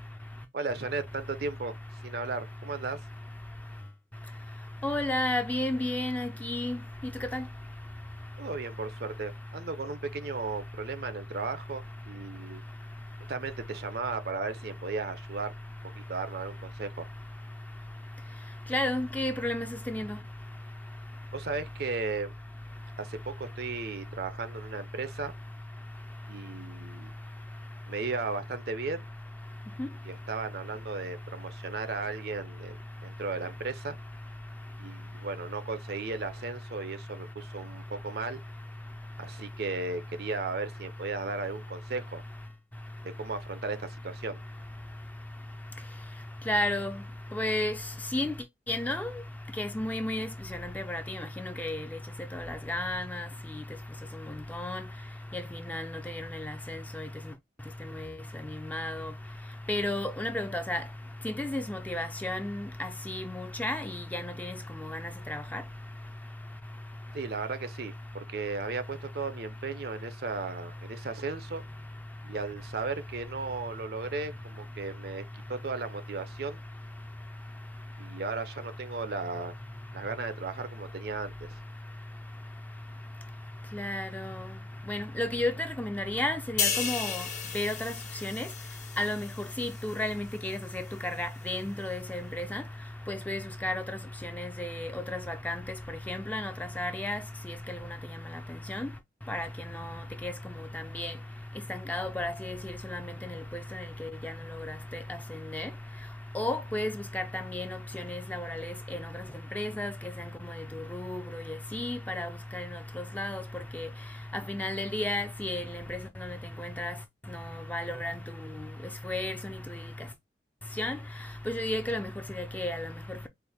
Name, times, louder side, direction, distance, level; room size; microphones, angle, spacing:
voice 1, 0.5-1.7 2.0-3.0 8.4-12.6 13.3-15.5 15.9-17.0 21.3-22.3 23.0-25.3 26.3-27.1 27.9-29.0 30.0-34.0 34.8-38.4 39.2-42.2 43.0-44.4 67.1-71.6 72.2-76.6 78.0-79.5 79.9-81.5, right 4 dB, 60° right, 0.6 m, -35 dB
voice 2, 4.8-6.8 7.2-7.4 18.7-20.2 29.8-29.9 46.5-47.0 47.3-47.7 48.1-48.3 48.7-49.1 49.6-50.3 50.6-51.9 52.3-53.3 54.5-54.8 55.3-55.4 55.7-57.1 58.7-59.1 59.7-60.8 61.2-64.5 65.3-65.6 83.7-84.3 84.9-87.2 87.5-87.9 88.2-88.5 89.0-89.3 89.6-92.6 93.1-93.8 94.2-94.9 95.3-95.6 96.1-97.2 97.7-97.8 98.7-98.9 99.3-99.5 99.8-99.9 100.2-100.3 100.7-101.1 101.7-102.6 102.9-103.0 103.8-104.3 105.5-105.7 106.3-107.7 107.9-108.7 109.6-109.9 110.9-111.4 111.7-112.7 113.2-113.4 113.7-113.9 114.3-115.6 116.2-116.3 116.6-116.9 117.7-118.1 119.1-119.5 120.8-121.0 121.5-122.1 122.4-122.9, left 1 dB, 10° left, 0.4 m, -32 dB
sound 1, 86.6-90.1 90.5-90.7, left 6 dB, 45° left, 0.7 m, -34 dB
4.4 x 2.0 x 3.4 m
head